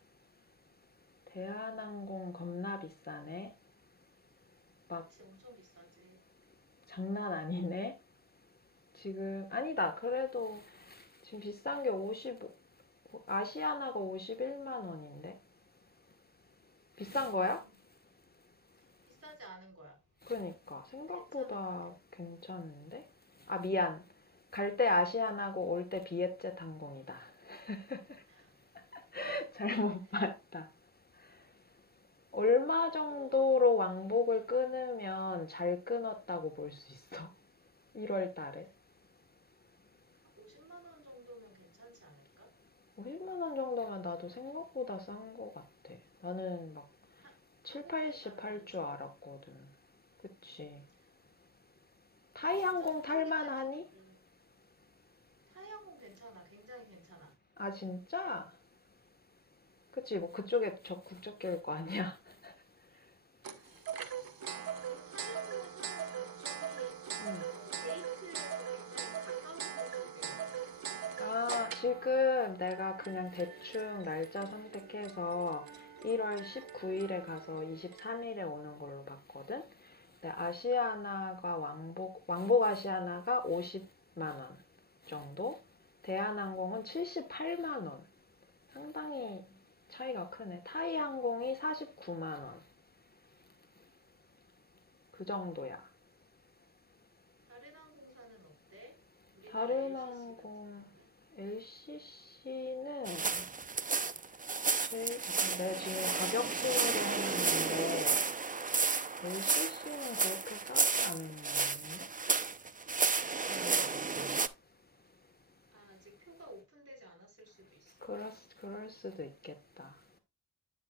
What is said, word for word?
대한항공 겁나 비싸네. 막 진짜 엄청 비싸지. 장난 아니네. 지금 아니다. 그래도 지금 비싼 게 오십오, 아시아나가 오십일만 원인데. 비싼 거야? 비싸지 않은 거야. 그러니까 생각보다 괜찮은데? 아 미안. 갈 때 아시아나고 올 때 비엣젯 항공이다. 잘못 봤다. 얼마 정도로 왕복을 끊으면 잘 끊었다고 볼 수 있어? 일월 달에. 오십만 원 정도면 괜찮지 않을까? 오십만 원 정도면 나도 생각보다 싼 거 같아. 나는 막 칠, 팔십 할 줄 알았거든. 그치? 타이항공 탈만하니? 응. 타이항공 괜찮아. 굉장히 괜찮아. 아 진짜? 그치? 뭐 그쪽에 저 국적계일 거 아니야? 아 지금 내가 그냥 대충 날짜 선택해서 일월 십구일에 가서 이십삼일에 오는 걸로 봤거든? 근데 아시아나가 왕복, 왕복 아시아나가 오십만 원 정도? 대한항공은 칠십팔만 원. 상당히 차이가 크네. 타이항공이 사십구만 원. 그 정도야. 다른 항공사는 어때? 다른 항공 엘씨씨는 내가 지금 가격 수를 해놨는데 엘씨씨는 그렇게 싸지 않네. 아, 아직 표가 오픈되지 않았을 수도 있어. 그럴, 그럴 수도 있겠다.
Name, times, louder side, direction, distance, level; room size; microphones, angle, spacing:
voice 1, 1.3-3.5 4.9-5.0 6.9-7.9 9.0-10.6 11.3-12.4 13.3-15.3 17.0-17.6 20.3-21.9 22.2-23.0 23.5-24.0 24.5-28.0 28.9-30.6 32.3-36.8 37.1-37.3 37.9-38.6 43.0-45.5 46.2-46.8 47.6-49.4 50.4-50.8 52.3-53.8 57.6-58.4 60.1-62.1 62.4-62.5 67.2-67.4 71.2-75.6 76.0-79.6 80.2-83.8 84.2-84.5 85.1-85.6 86.0-88.0 88.7-89.4 89.9-92.6 95.3-95.8 99.5-100.8 101.4-103.4 104.8-108.1 109.2-112.0 113.5-114.4 118.0-118.3 118.6-119.9, left 3 dB, 25° left, 1.3 m, -35 dB
voice 2, 5.1-6.2 17.1-17.8 19.1-20.0 21.1-21.9 28.3-28.5 33.1-33.5 40.4-42.5 47.2-47.3 47.6-48.9 52.6-54.2 55.5-57.3 63.5-63.7 64.8-67.0 67.5-70.4 89.2-89.6 97.5-98.9 99.3-101.1 115.7-118.1, right 1 dB, 40° right, 4.7 m, -53 dB
sound 1, 63.4-78.2, right 9 dB, 75° right, 1.2 m, -42 dB
sound 2, 103.1-114.5, right 4 dB, 25° right, 0.6 m, -32 dB
9.2 x 8.3 x 2.3 m
cardioid pair, 60°, 36 cm